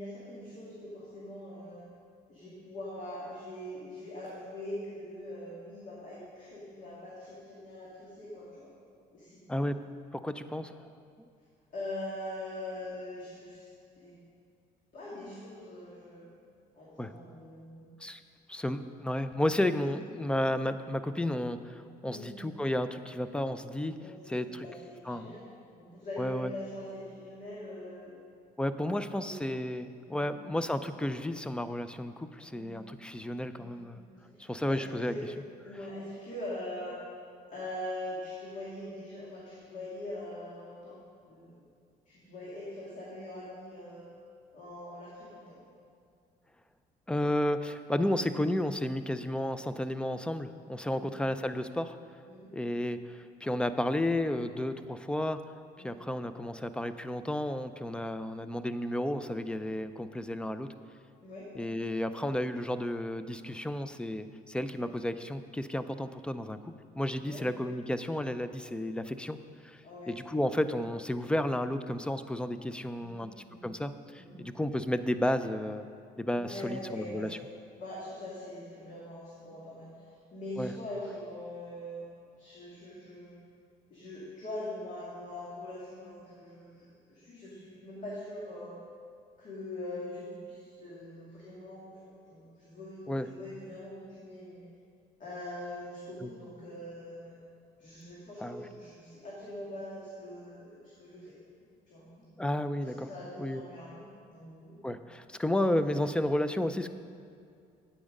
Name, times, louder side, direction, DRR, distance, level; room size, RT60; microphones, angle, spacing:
voice 1, 0.0-1.9 2.3-8.7 9.1-9.4 11.7-13.7 13.9-14.2 14.9-16.3 16.7-17.9 22.1-22.3 23.9-25.5 25.7-28.1 28.8-29.4 30.0-30.3 32.5-32.8 33.5-35.3 35.6-37.0 37.5-41.0 41.3-41.6 42.1-44.1 44.5-45.6 50.9-51.1 52.3-52.5 55.8-56.0 61.2-61.5 64.7-64.9 67.2-67.4 69.8-70.2 73.0-73.7 74.2-74.4 76.3-77.3 77.8-82.1 82.4-83.3 83.9-88.8 89.4-94.6 95.2-97.4 97.8-101.3 101.9-102.3 102.8-104.8, left 1 dB, 50° left, -7 dB, 2.3 m, -43 dB
voice 2, 10.1-10.9 17.0-17.1 18.0-18.2 18.5-24.7 25.1-25.3 26.2-26.5 28.6-34.0 34.4-35.1 47.1-52.0 52.5-55.5 55.8-60.7 61.5-73.3 73.6-75.9 76.2-77.4 80.6-80.7 93.1-93.3 96.2-96.3 98.4-98.7 102.4-103.1 103.4-103.6 104.8-106.9, left 1 dB, 5° left, 11 dB, 0.4 m, -32 dB
8.9 x 8.6 x 5.2 m, 2.3 s
cardioid pair, 110°, 17 cm